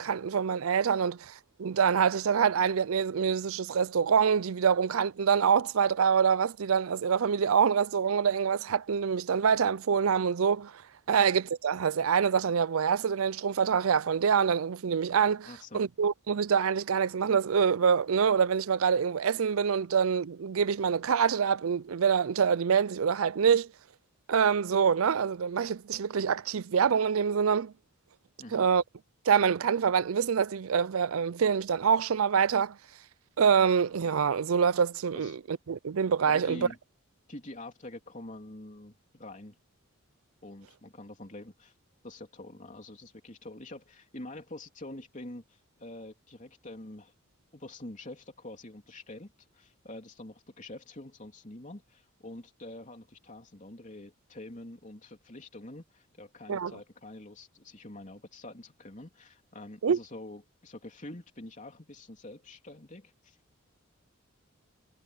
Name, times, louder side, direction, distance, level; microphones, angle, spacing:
voice 1, 0.0-10.8 11.1-15.5 15.7-23.7 24.3-27.7 28.5-28.8 29.3-32.8 33.4-36.7 56.5-56.7 59.8-60.0, right 6 dB, 80° right, 0.5 m, -25 dB
voice 2, 15.5-15.8 28.4-28.7 35.1-35.4 36.3-36.8 37.3-39.5 40.4-41.7 42.0-47.1 47.5-63.4, left 1 dB, 35° left, 3.4 m, -46 dB
head